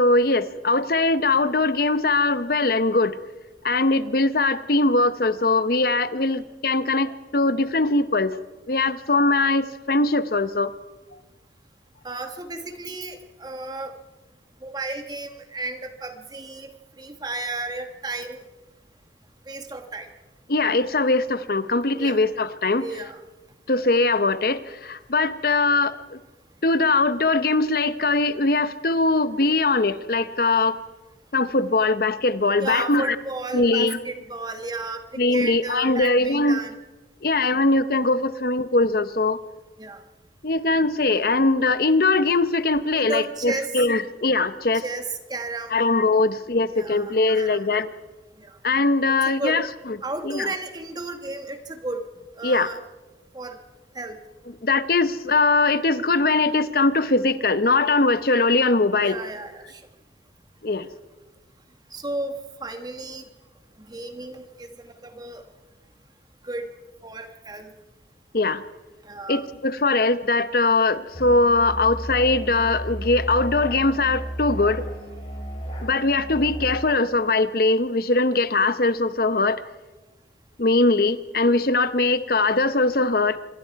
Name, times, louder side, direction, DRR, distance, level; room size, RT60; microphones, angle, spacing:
voice 1, 0.0-3.2 3.6-8.4 8.7-10.7 20.5-22.8 23.7-26.2 26.6-30.8 31.3-33.2 33.5-34.0 35.2-36.6 37.2-39.4 40.4-44.8 45.7-47.9 48.6-50.0 50.2-50.5 52.4-52.7 54.6-59.2 60.6-60.9 68.3-68.6 69.3-74.8 75.8-79.6 80.6-83.4, left 3 dB, 55° left, 13 dB, 0.8 m, -21 dB
voice 2, 12.0-13.9 14.6-18.4 19.5-20.1 21.9-22.2 22.8-23.2 32.6-36.7 39.8-40.0 42.9-43.7 44.8-45.8 46.7-47.9 48.4-48.6 49.2-49.6 50.0-52.0 52.4-52.8 53.3-53.6 53.9-54.2 59.0-59.8 61.9-63.2 63.9-65.4 66.4-66.7 67.0-67.7 69.0-69.5, right 2 dB, 20° right, 6 dB, 1.4 m, -33 dB
Musical instrument, 71.1-76.8, equal, 35° left, 5.6 m, -33 dB
26.0 x 22.5 x 4.7 m, 1.2 s
head